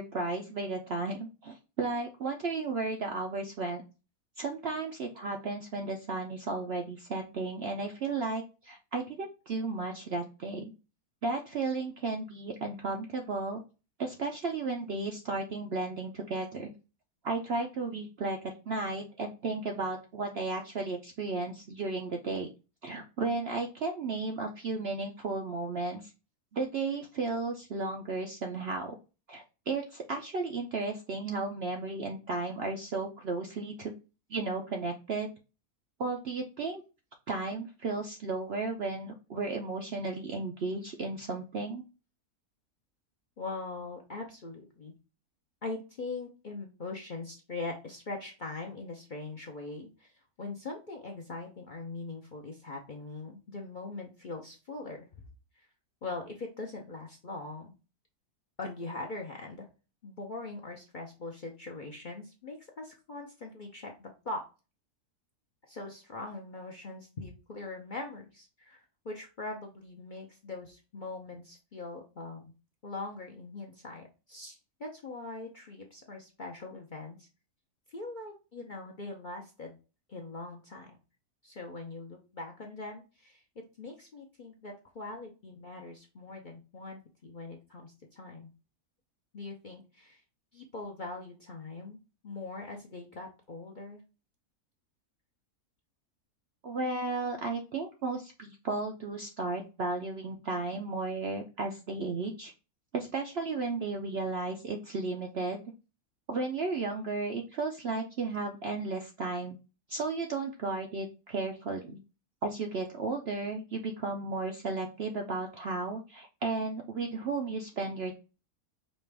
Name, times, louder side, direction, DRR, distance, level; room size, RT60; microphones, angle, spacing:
voice 1, 0.0-3.8 4.4-10.7 11.2-13.6 14.0-16.7 17.2-22.5 22.8-26.1 26.5-28.9 29.3-33.9 34.3-35.4 36.0-36.8 37.3-41.8 96.6-102.5 102.9-105.6 106.3-109.5 109.9-112.0 112.4-118.2, right 3 dB, 60° right, 2 dB, 0.6 m, -34 dB
voice 2, 43.4-44.9 45.6-55.1 55.6-55.7 56.0-57.7 58.6-59.7 60.0-64.5 65.7-72.4 72.8-77.3 77.9-79.8 80.1-81.0 81.4-83.4 83.8-88.5 89.3-90.2 90.5-92.0 92.2-94.0, left 3 dB, 45° left, 0 dB, 0.6 m, -42 dB
5.2 x 2.5 x 3.3 m, 0.31 s
omnidirectional pair, 1.6 m